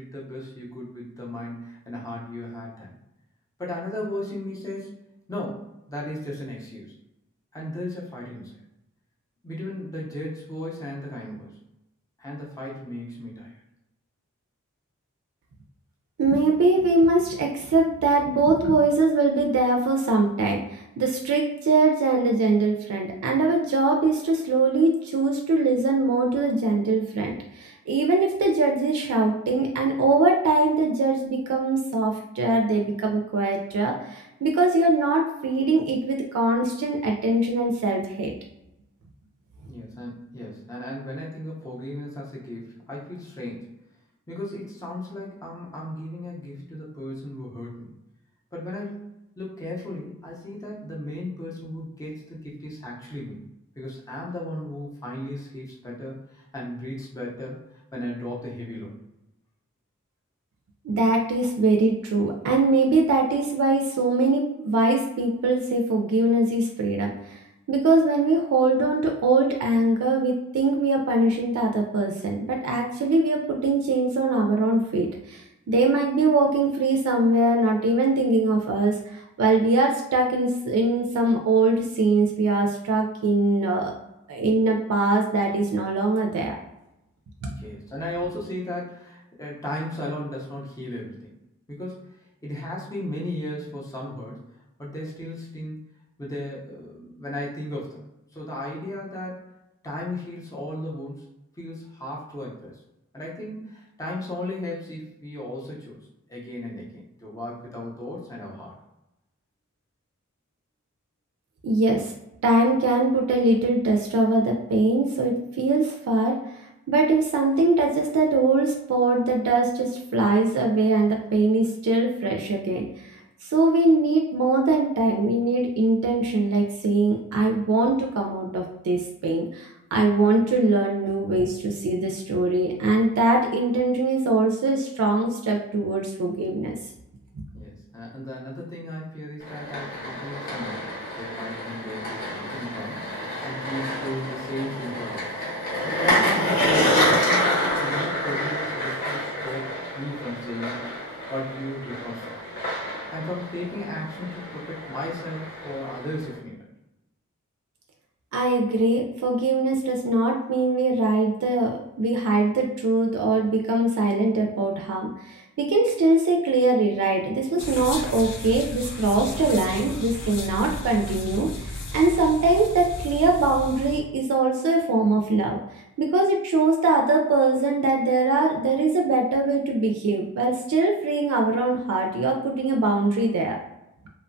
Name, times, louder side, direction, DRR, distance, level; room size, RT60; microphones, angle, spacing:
voice 1, 0.0-2.9 3.6-4.9 5.3-6.9 7.5-8.6 9.4-11.6 12.2-13.6 39.7-43.7 44.3-47.9 48.5-53.5 53.8-58.9 87.5-91.3 91.7-94.4 94.8-95.8 96.2-98.0 98.3-99.5 99.8-101.2 101.6-102.8 103.1-106.0 106.3-108.7 137.5-145.4 145.8-149.7 150.0-152.4 153.1-156.7, left 1 dB, 15° left, -4 dB, 0.6 m, -35 dB
voice 2, 16.2-38.3 60.8-67.4 67.7-83.9 84.3-86.5 87.4-87.5 111.6-112.1 112.4-116.4 116.9-136.8 158.3-175.6 176.0-183.6, right 2 dB, 75° right, 2 dB, 0.3 m, -22 dB
sound 1, 139.4-156.4, equal, 45° left, 0.9 m, -28 dB
sound 2, 167.6-174.0, left 2 dB, 60° left, 0.5 m, -34 dB
2.9 x 2.1 x 2.5 m, 0.90 s
head